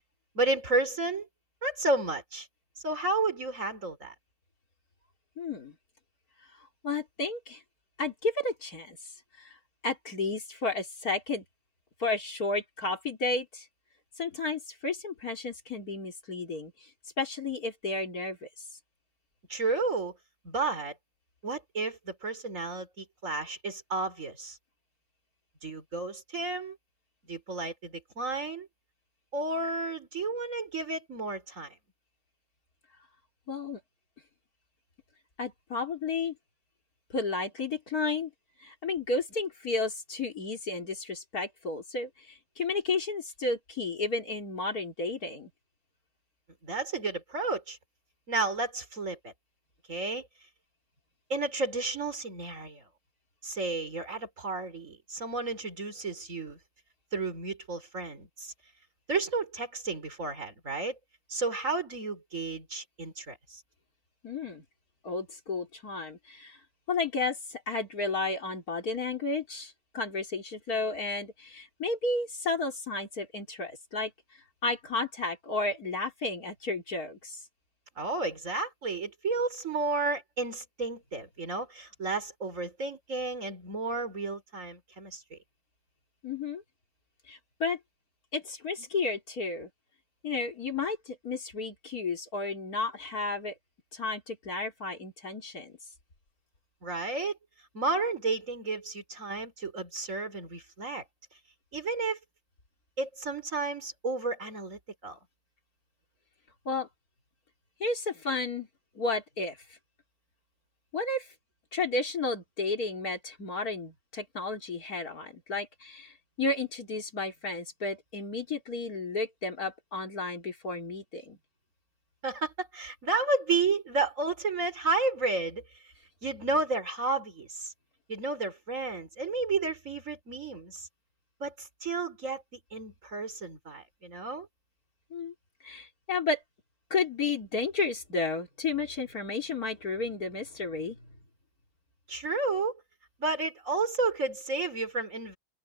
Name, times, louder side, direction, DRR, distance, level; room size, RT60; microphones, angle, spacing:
voice 1, 0.3-1.3 1.6-2.5 2.8-4.1 19.5-20.1 20.4-21.0 21.4-24.6 25.6-26.8 27.3-28.7 29.3-31.7 46.6-47.8 48.3-49.3 49.9-50.3 51.3-52.8 53.4-56.6 57.1-58.5 59.1-61.0 61.3-63.6 78.0-85.4 96.8-97.4 97.7-101.0 101.7-102.2 103.0-105.2 122.2-125.6 126.2-127.7 128.1-130.9 131.4-134.5 142.1-142.8 143.2-145.4, right 3 dB, 60° right, 4.3 m, -32 dB
voice 2, 5.4-5.7 6.8-7.6 8.0-9.0 9.4-9.6 9.8-11.4 12.0-13.7 14.2-16.9 17.2-18.6 33.5-33.8 35.4-36.4 37.1-38.3 38.6-45.5 64.2-64.6 65.0-66.6 66.9-74.1 74.6-77.4 86.2-86.6 87.3-87.8 88.3-89.7 90.2-93.6 93.9-95.8 106.7-106.9 107.8-108.7 109.0-109.6 110.9-111.3 111.7-121.4 135.1-135.3 135.6-136.4 136.9-141.0, left 3 dB, 90° left, 4.2 m, -32 dB
open air
omnidirectional pair, 1.5 m